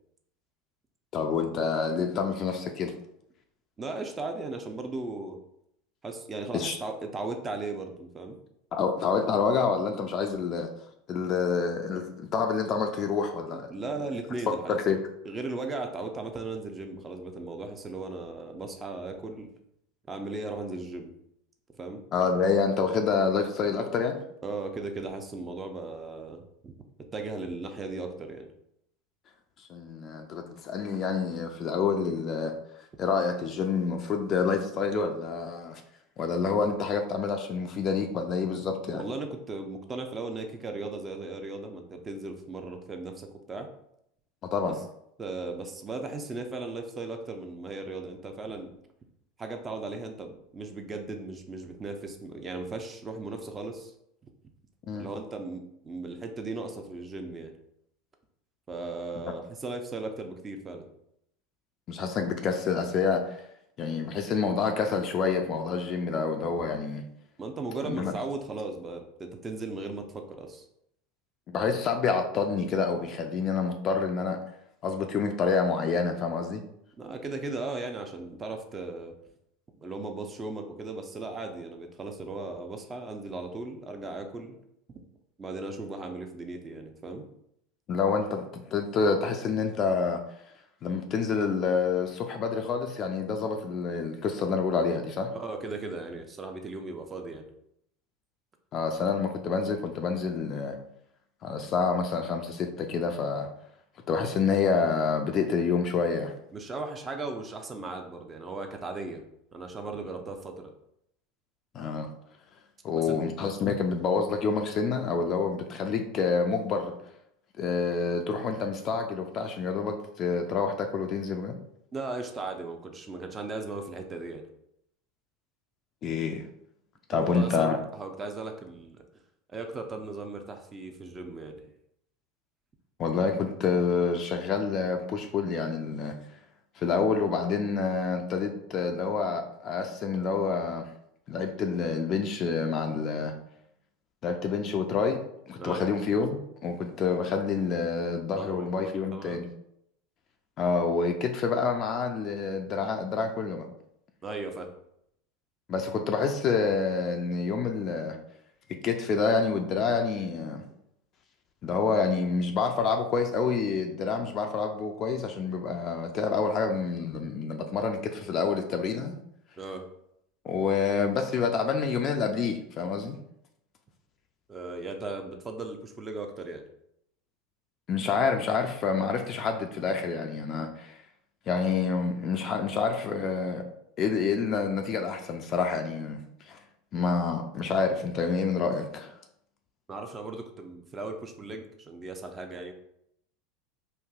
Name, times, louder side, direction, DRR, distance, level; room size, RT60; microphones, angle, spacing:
voice 1, 1.1-2.9 6.5-6.8 8.7-10.7 11.1-13.7 14.7-15.0 22.1-24.2 29.6-32.5 33.0-35.8 36.2-39.0 44.4-44.8 54.9-55.1 59.2-59.3 61.9-63.4 63.8-67.0 67.8-68.1 71.5-74.4 74.8-76.6 87.9-90.2 90.8-95.3 98.7-100.8 101.4-103.5 104.1-106.3 111.7-112.1 112.8-116.9 117.6-121.6 126.0-126.4 127.1-127.8 133.0-136.2 136.8-140.9 141.3-143.4 144.2-145.2 145.5-149.5 150.6-153.7 155.7-158.2 158.7-160.6 161.6-169.1 170.4-173.2 177.9-181.0 181.5-183.7 184.0-186.6 186.9-189.1, left 5 dB, 40° left, 4 dB, 0.4 m, -28 dB
voice 2, 3.8-5.4 6.0-8.4 13.7-14.8 15.3-19.5 20.1-21.1 21.8-22.0 24.4-26.7 27.1-28.5 38.9-43.7 45.2-48.7 49.4-53.9 55.0-57.5 58.7-60.9 67.4-70.6 77.0-79.1 79.8-84.6 85.4-87.2 95.3-97.4 106.5-109.2 109.5-110.5 112.9-113.2 121.9-124.4 127.1-129.0 129.5-131.6 145.6-145.8 148.4-149.4 154.2-154.7 169.6-169.8 174.5-176.6 189.9-192.7, right 3 dB, 25° right, 5 dB, 0.6 m, -37 dB
4.5 x 2.6 x 2.4 m, 0.75 s
hypercardioid pair, 80°, 0 cm